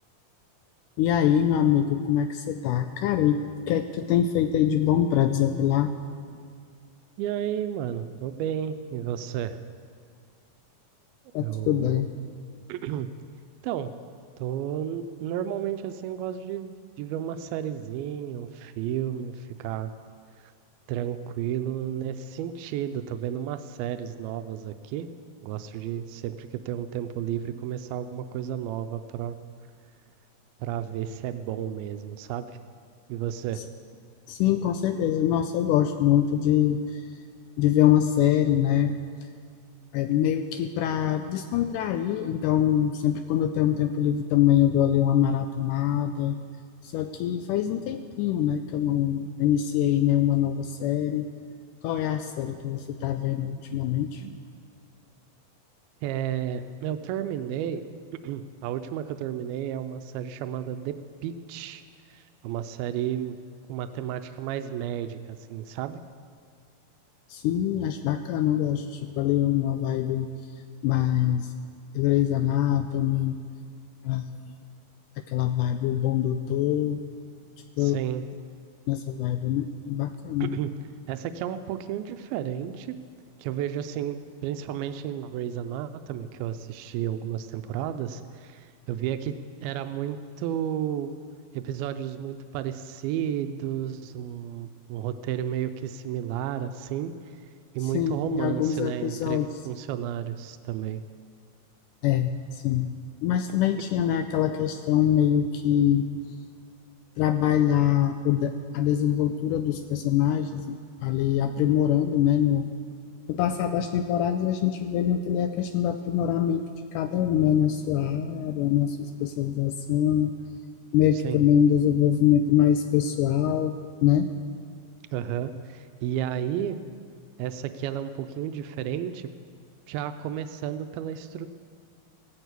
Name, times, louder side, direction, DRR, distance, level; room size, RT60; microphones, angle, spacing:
voice 1, 1.0-5.9 11.3-12.1 34.3-37.0 37.6-39.0 39.9-46.4 46.8-51.3 51.8-54.2 67.3-70.3 70.8-71.5 71.9-73.4 74.0-74.5 75.3-77.0 77.8-78.0 78.9-80.6 97.8-99.5 102.0-102.9 103.2-106.1 107.2-112.7 113.3-116.6 116.9-120.3 120.9-123.7 124.0-124.3, left 10 dB, 85° left, 8 dB, 1.8 m, -24 dB
voice 2, 7.2-9.6 11.4-12.0 12.7-13.1 13.6-13.9 14.4-19.9 20.4-20.5 20.9-25.1 25.4-29.4 30.6-32.6 33.1-33.6 53.4-53.6 54.2-54.3 56.0-57.8 58.2-61.0 61.2-61.8 62.1-63.4 63.7-66.0 77.8-78.2 80.4-80.7 81.1-82.9 83.4-89.4 89.6-91.1 91.5-97.5 97.7-101.0 121.2-121.4 125.1-126.8 127.4-129.3 129.9-131.5, right 10 dB, 85° right, 9 dB, 2.5 m, -32 dB
15.5 x 10.5 x 8.1 m, 2.1 s
omnidirectional pair, 4.3 m